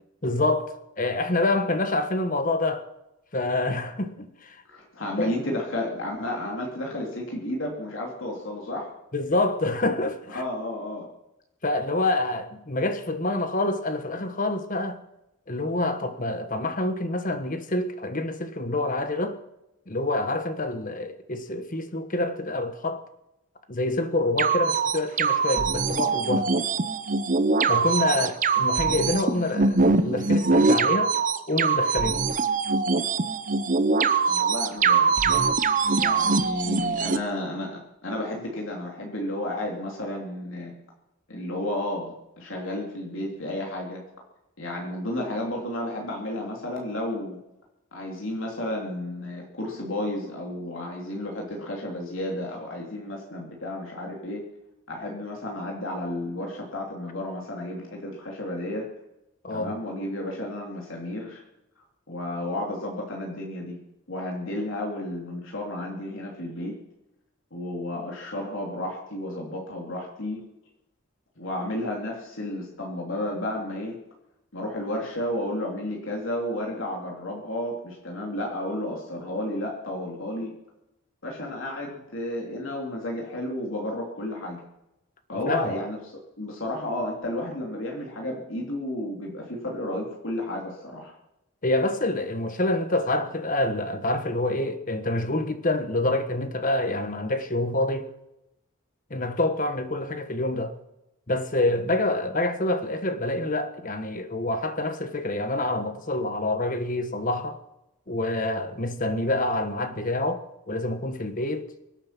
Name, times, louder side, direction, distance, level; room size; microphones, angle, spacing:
voice 1, 0.2-2.9 3.3-4.6 5.2-5.3 9.1-10.4 11.6-15.0 15.5-19.4 19.9-23.0 23.7-26.5 27.7-31.2 31.5-32.2 59.4-59.8 85.3-85.7 91.6-98.1 99.1-100.8 101.3-107.6 108.1-111.7, left 2 dB, 40° left, 1.3 m, -27 dB
voice 2, 4.6-8.9 10.3-11.1 28.1-28.3 34.3-35.1 35.9-40.7 41.3-44.0 44.6-47.4 47.9-54.4 54.9-58.9 59.5-61.4 61.8-63.8 64.1-66.7 67.5-70.4 71.4-74.0 74.5-80.5 81.2-84.6 85.3-91.1, left 1 dB, 65° left, 3.1 m, -32 dB
sound 1, 24.4-37.2, right 4 dB, 40° right, 0.8 m, -23 dB
24.0 x 8.9 x 6.0 m
head